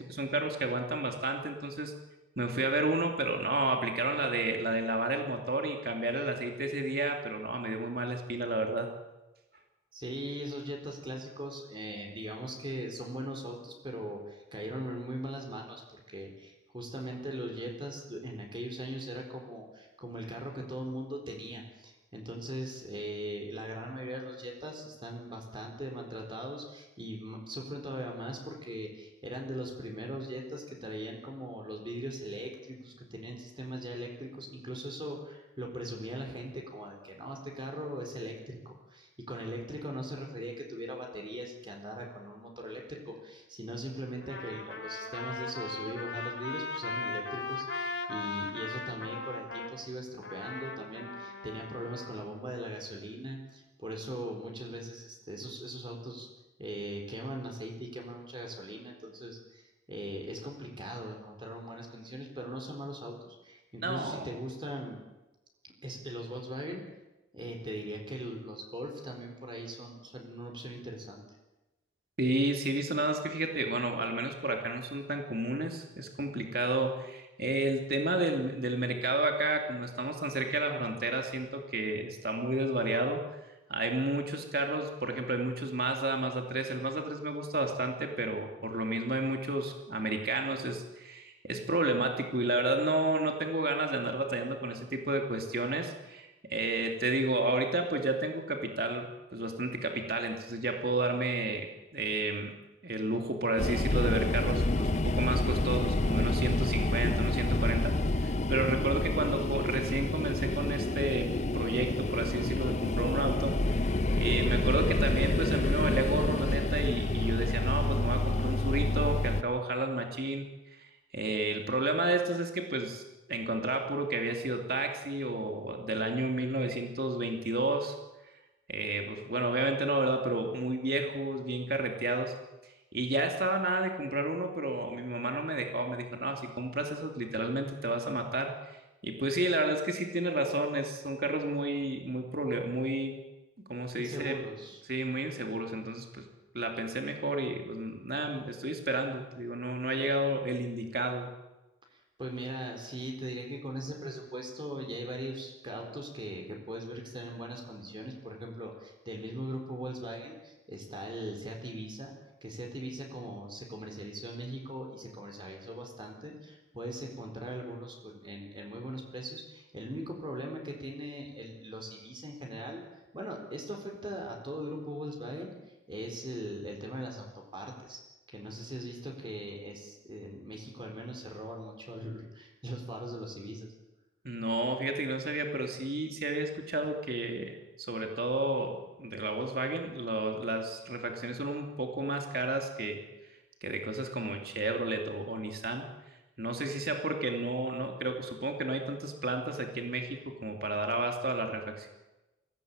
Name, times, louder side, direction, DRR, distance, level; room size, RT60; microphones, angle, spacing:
voice 1, 0.0-1.9 2.4-8.9 63.8-64.2 72.2-83.2 83.7-102.6 102.8-113.9 114.2-120.4 120.7-120.9 121.1-123.0 123.3-128.0 128.7-132.3 132.9-138.8 139.0-143.2 143.7-144.4 144.9-146.3 146.5-151.3 184.2-193.0 193.6-195.8 196.4-201.9, right 2 dB, 55° right, 5 dB, 2.8 m, -31 dB
voice 2, 9.9-56.3 56.6-65.0 65.8-66.8 67.3-71.2 143.9-144.8 151.9-162.1 162.4-177.3 177.5-178.0 178.3-183.7, equal, 25° right, 3 dB, 4.2 m, -40 dB
Trumpet, 44.2-49.7 50.2-52.2, left 3 dB, 85° left, 4.5 m, -38 dB
sound 1, 103.6-119.4, left 2 dB, 40° left, 0.7 m, -29 dB
23.5 x 17.0 x 9.0 m, 1.0 s
head